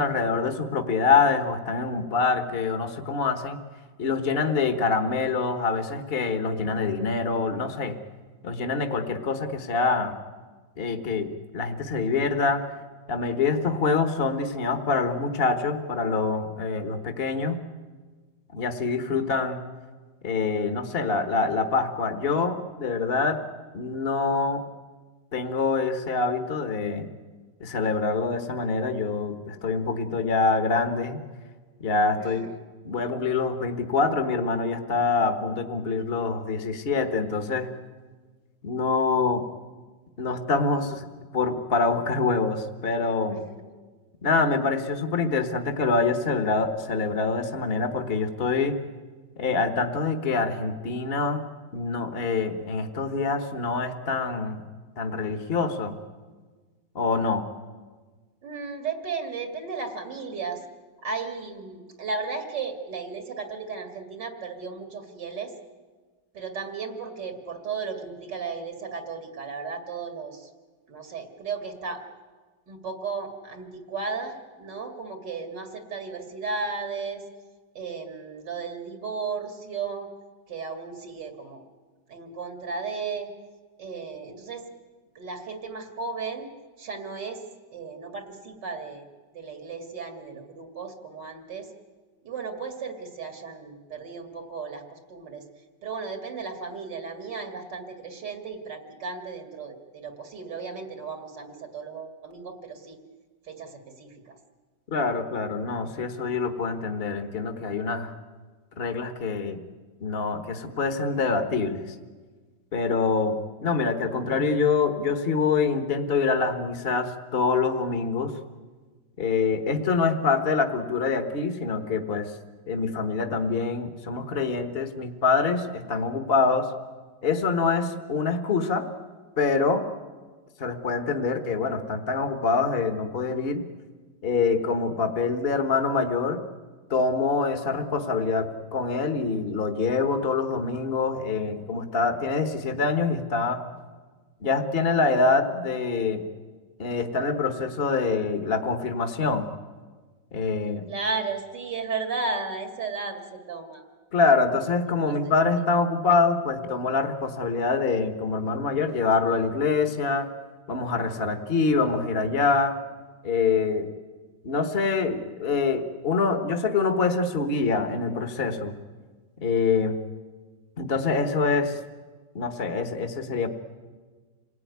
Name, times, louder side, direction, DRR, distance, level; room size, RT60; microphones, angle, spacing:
voice 1, 0.0-3.6 4.0-7.9 8.4-10.2 10.8-12.6 13.1-17.6 18.5-19.6 20.2-23.4 23.7-24.6 25.3-27.1 27.6-31.2 31.8-32.5 32.8-37.7 38.6-39.4 40.2-41.0 41.3-43.4 44.2-48.8 49.4-51.4 51.7-54.6 55.0-56.0 56.9-57.4 104.9-108.1 108.8-109.6 110.0-111.9 112.7-118.3 119.2-122.3 122.7-126.7 127.2-128.9 129.4-129.9 130.6-133.6 134.2-136.4 136.9-143.6 144.4-146.2 146.8-149.5 150.3-150.9 154.1-160.3 160.7-162.8 163.2-163.9 164.4-168.7 169.4-170.0 170.8-171.8 172.3-173.5, left 4 dB, 35° left, 7 dB, 1.4 m, -25 dB
voice 2, 43.3-43.7 58.4-60.6 61.0-65.5 66.3-70.5 70.9-72.0 72.7-77.2 77.7-80.1 80.5-81.6 82.1-83.3 83.8-84.7 85.2-86.5 86.8-87.4 87.7-89.1 89.3-91.7 92.2-95.4 95.8-103.0 103.5-104.4 150.9-153.8 155.0-155.3, right 4 dB, 80° right, 5 dB, 2.8 m, -34 dB
27.0 x 18.0 x 9.4 m, 1.4 s
omnidirectional pair, 1.9 m